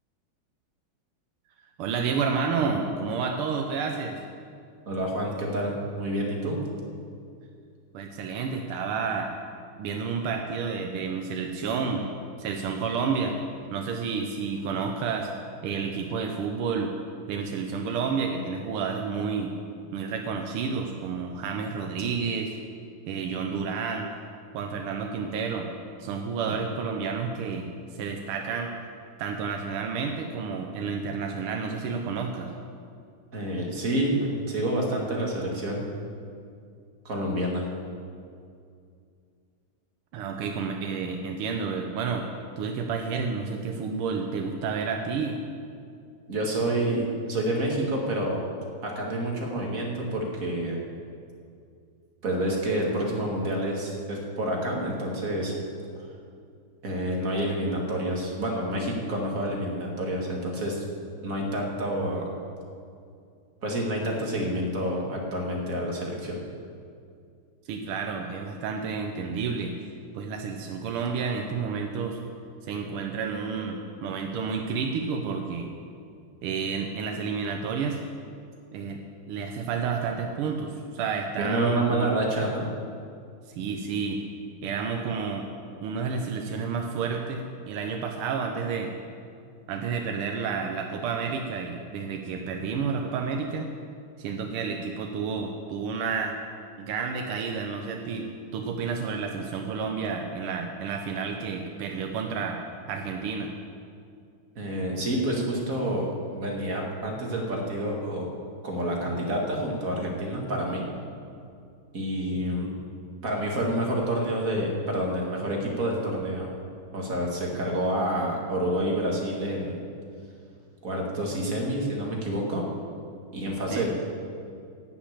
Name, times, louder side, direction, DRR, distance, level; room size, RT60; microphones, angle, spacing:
voice 1, 1.8-4.2 7.9-9.3 9.8-12.1 12.4-13.4 13.7-15.3 15.6-16.9 17.3-19.5 19.9-22.5 23.1-24.1 24.5-25.7 26.0-28.7 29.2-32.5 40.1-42.3 42.6-45.4 67.7-69.7 70.1-72.2 72.6-75.7 76.4-78.0 78.7-79.0 79.3-82.1 83.5-84.2 84.6-85.5 85.8-88.9 89.7-93.7 94.2-96.4 96.8-102.6 102.9-103.5 123.7-123.8, right 5 dB, 85° right, 3 dB, 1.7 m, -30 dB
voice 2, 4.9-6.6 26.5-26.6 33.3-35.9 37.1-37.6 46.3-48.4 48.8-50.8 52.2-55.5 56.8-60.8 61.2-62.3 63.6-66.4 81.4-82.7 104.6-108.3 108.6-110.8 111.9-112.7 113.2-116.5 116.9-119.8 120.8-122.7 123.3-123.9, right 1 dB, 40° right, -1 dB, 2.1 m, -28 dB
11.5 x 6.7 x 8.5 m, 2.4 s
omnidirectional pair, 2.3 m